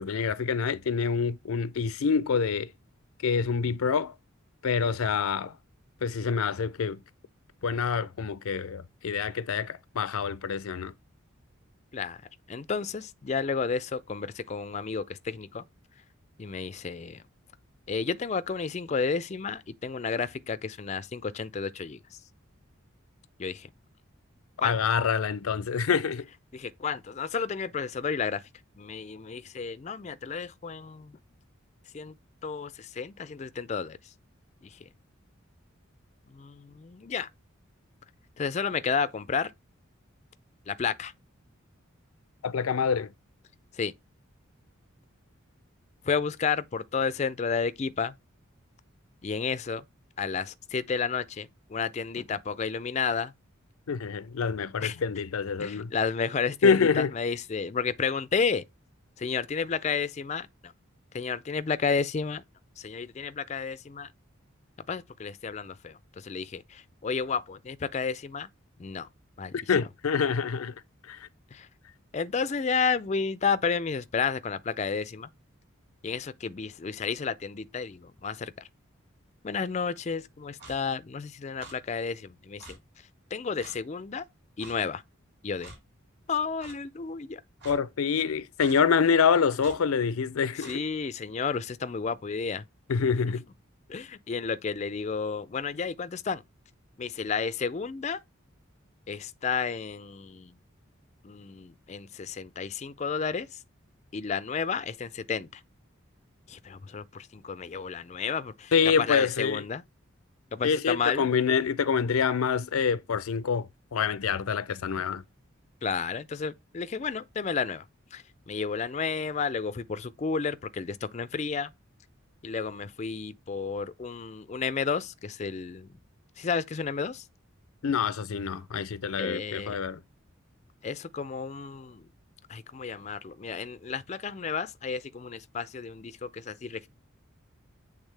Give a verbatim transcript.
no tiene gráfica nada, y tiene un, un i cinco de, que es un B Pro, pero o sea, pues sí se me hace que buena como que idea que te haya ca- bajado el precio, ¿no? Claro. Entonces, ya luego de eso, conversé con un amigo que es técnico y me dice, "Eh, yo tengo acá una i cinco de décima y tengo una gráfica que es una quinientos ochenta de ocho gigas". Yo dije, ¿cuánto? Agárrala entonces. Dije, ¿cuántos? No, solo tenía el procesador y la gráfica. Me, me dice, no, mira, te la dejo en ciento sesenta, ciento setenta dólares. Dije, "Mm, ya". Entonces solo me quedaba comprar la placa. La placa madre. Sí. Fui a buscar por todo el centro de Arequipa y en eso, a las siete de la noche, una tiendita poco iluminada, Las mejores tienditas esas, ¿no? las mejores tienditas, me dice, porque pregunté, señor, ¿tiene placa de décima? No. Señor, ¿tiene placa de décima? No. Señorita, ¿tiene placa de décima? Capaz es porque le estoy hablando feo. Entonces le dije, oye, guapo, ¿tienes placa de décima? No. Maldición. Entonces ya fui, estaba perdiendo mis esperanzas con la placa de décima. Y en eso que vis- visualizo la tiendita y digo, me voy a acercar. Buenas noches, ¿cómo está? No sé si tiene una placa de décima. Y me dice, tengo de segunda y nueva. Y yo de, aleluya. Por fin, señor, me han mirado a los ojos, le dijiste. Sí, señor, usted está muy guapo hoy día. Y en lo que le digo, bueno, ya, ¿y cuánto están? Me dice, la de segunda está en, mm, en sesenta y cinco dólares y la nueva está en setenta. Dije, pero solo por cinco me llevo la nueva, por- Sí, capaz la de pues sí. segunda, capaz Sí, está sí, te mal. conviene, te convendría más eh, por cinco, obviamente, darte la que está nueva. Claro, entonces le dije, bueno, deme la nueva. Me llevo la nueva, luego fui por su cooler porque el de stock no enfría. Y luego me fui por un, un M dos, que es el... ¿Sí sabes qué es un M dos? No, eso sí, no. Ahí sí te la dejo de Eh, ver. Eso como un... Ay, ¿cómo llamarlo? Mira, en las placas nuevas hay así como un espacio de un disco que es así recto.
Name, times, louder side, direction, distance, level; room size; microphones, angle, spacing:
voice 1, 0.0-2.7 3.2-4.1 4.6-5.5 6.0-7.0 7.6-10.9 24.6-26.2 42.4-43.1 53.9-55.9 56.6-57.1 69.5-70.7 71.1-71.3 87.6-90.8 92.9-93.4 108.7-109.6 110.6-115.2 127.8-130.0, left 6 dB, 90° left, 0.5 m, -26 dB
voice 2, 12.5-15.6 16.4-17.2 17.9-22.0 23.4-23.7 24.6-24.8 26.5-28.4 28.8-31.2 31.9-32.1 32.4-34.0 36.3-37.3 38.4-39.5 40.7-41.1 43.8-43.9 46.1-48.1 49.2-49.8 50.2-53.3 54.8-55.0 55.6-58.6 59.2-60.7 61.1-62.4 62.8-64.1 64.9-66.0 66.2-68.5 68.8-69.1 69.4-69.5 71.5-71.7 72.1-75.3 76.0-78.5 79.4-82.6 83.3-84.2 84.6-85.0 85.4-85.7 86.3-87.4 90.6-92.6 93.9-96.4 97.0-98.2 99.1-100.5 101.2-103.5 104.1-105.6 106.5-108.7 109.0-109.8 110.5-111.3 115.8-117.8 118.1-121.7 122.4-125.9 126.4-127.2 129.2-129.8 130.8-132.0 132.5-136.9, left 5 dB, 35° left, 0.3 m, -31 dB
Clock, 80.6-80.8 81.6-81.8 82.6-82.8 83.6-83.8 84.6-84.8 85.6-85.8 86.6-86.8 87.6-87.8 88.6-88.8 89.6-89.8 90.6-90.8, right 3 dB, 50° right, 2.7 m, -46 dB
8.1 x 3.5 x 3.3 m
head